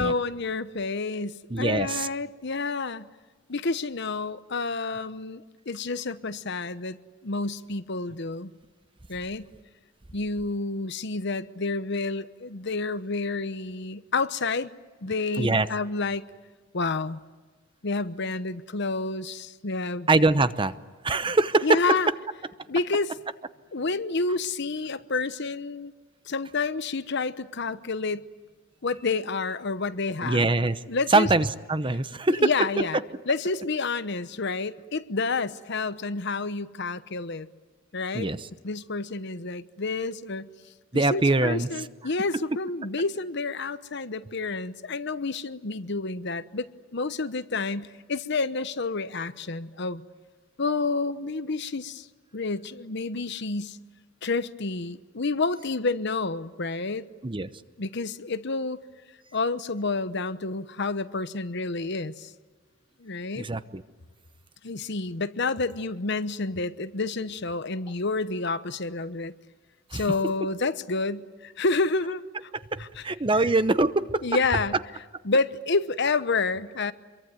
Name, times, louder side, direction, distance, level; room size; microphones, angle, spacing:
voice 1, 0.0-3.1 3.5-7.0 7.2-8.5 9.1-9.5 10.1-14.7 15.0-16.2 16.7-17.2 17.8-20.1 21.6-22.1 22.7-23.1 23.7-25.9 26.3-28.3 28.8-30.5 30.9-31.3 32.4-33.0 33.3-37.5 37.9-38.3 38.6-40.5 40.9-50.0 50.6-52.1 52.3-53.8 54.2-57.1 57.8-58.8 59.3-62.3 63.0-63.5 64.6-69.3 69.9-72.2 72.8-73.0 74.2-74.8 75.2-76.9, left 3 dB, 60° left, 1.0 m, -29 dB
voice 2, 1.5-2.1 15.4-15.7 20.1-20.7 21.0-21.8 30.2-30.8 31.1-32.5 38.1-38.5 40.9-41.7 57.2-57.5 63.4-63.8 69.9-70.0 72.7-74.3, right 2 dB, 25° right, 0.9 m, -23 dB
27.0 x 23.0 x 9.2 m
head